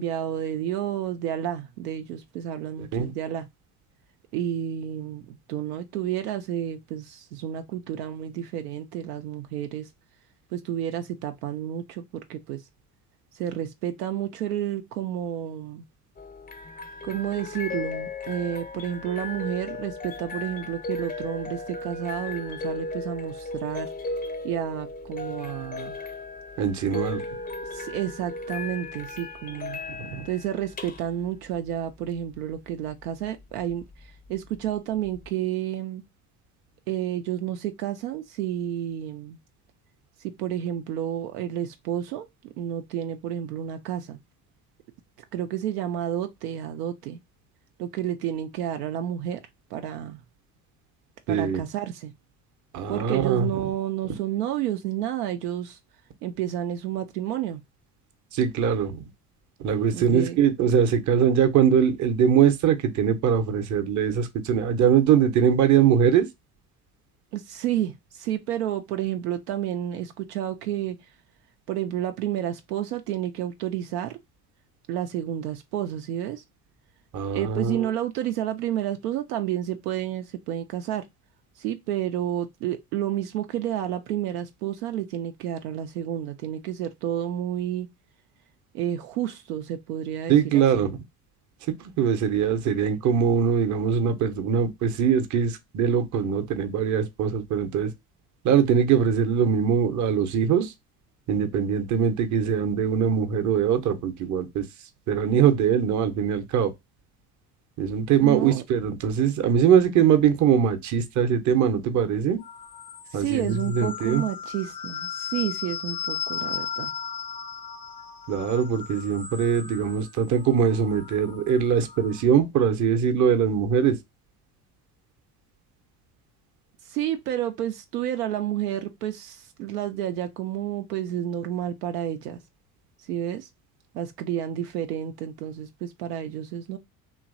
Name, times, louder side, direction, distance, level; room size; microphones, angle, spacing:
voice 1, 0.0-3.5 4.3-9.9 10.5-12.6 13.3-15.8 17.0-23.9 24.4-26.0 27.7-29.8 30.3-36.0 36.9-39.4 40.2-44.2 45.3-47.2 47.8-49.4 49.7-50.2 51.3-52.1 52.9-55.8 56.2-57.6 59.9-60.4 67.3-71.0 71.7-74.2 74.9-76.4 77.3-81.0 81.6-87.9 88.7-90.9 108.2-108.6 113.1-116.9 126.8-132.4 133.0-133.5 133.9-136.8, right 11 dB, 75° right, 0.5 m, -30 dB
voice 2, 2.8-3.1 26.6-27.2 30.0-30.3 51.3-51.6 52.7-53.7 58.3-59.0 59.6-66.3 77.1-77.9 90.3-90.9 91.8-97.9 98.4-100.7 101.3-104.6 105.1-106.7 107.8-112.4 113.1-114.2 118.3-124.0, right 8 dB, 40° right, 0.7 m, -22 dB
sound 1, 16.2-35.3, left 3 dB, 20° left, 0.5 m, -36 dB
sound 2, 112.4-122.2, left 8 dB, 80° left, 1.1 m, -36 dB
3.0 x 2.5 x 2.4 m
hypercardioid pair, 60°, 48 cm